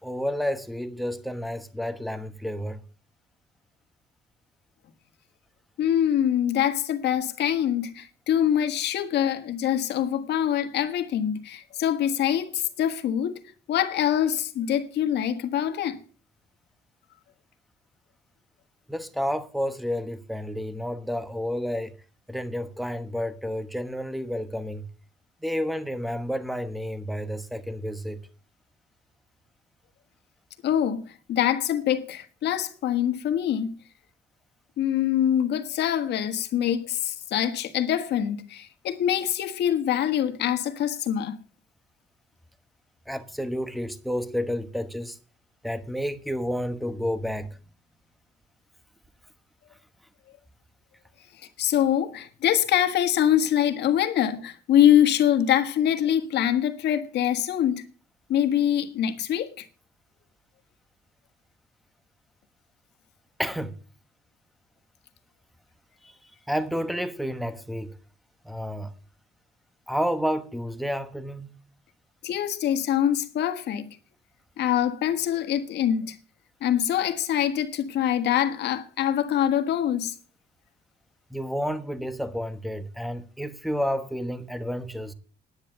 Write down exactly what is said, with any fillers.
Overly sweet, just a nice bright lemon flavor. Hmm, that's the best kind. Too much sugar just overpowered everything. So, besides the food, what else did you like about it? The staff was really friendly, not the overly attentive kind, but uh, genuinely welcoming. They even remembered my name by the second visit. Oh, that's a big plus point for me. Hmm, good service makes such a difference. It makes you feel valued as a customer. Absolutely, it's those little touches that make you want to go back. So, this cafe sounds like a winner. We should definitely plan the trip there soon. Maybe next week? I'm totally free next week. Uh, how about Tuesday afternoon? Tuesday sounds perfect. I'll pencil it in. I'm so excited to try that uh, avocado toast. You won't be disappointed, and if you are feeling adventurous,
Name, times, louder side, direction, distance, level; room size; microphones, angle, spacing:
voice 1, 0.0-2.8 18.9-22.0 22.3-24.9 25.4-28.2 43.1-45.2 45.6-47.5 63.4-63.8 66.0-66.1 66.5-67.9 68.4-68.9 69.9-71.5 81.3-85.1, equal, ahead, 1.1 m, -30 dB
voice 2, 5.8-13.4 13.7-16.0 30.6-33.7 34.8-41.4 51.6-57.8 58.3-59.7 72.2-73.9 74.6-76.2 76.6-80.1, left 10 dB, 75° left, 1.6 m, -24 dB
10.0 x 9.7 x 7.8 m
cardioid pair, 125°, 17 cm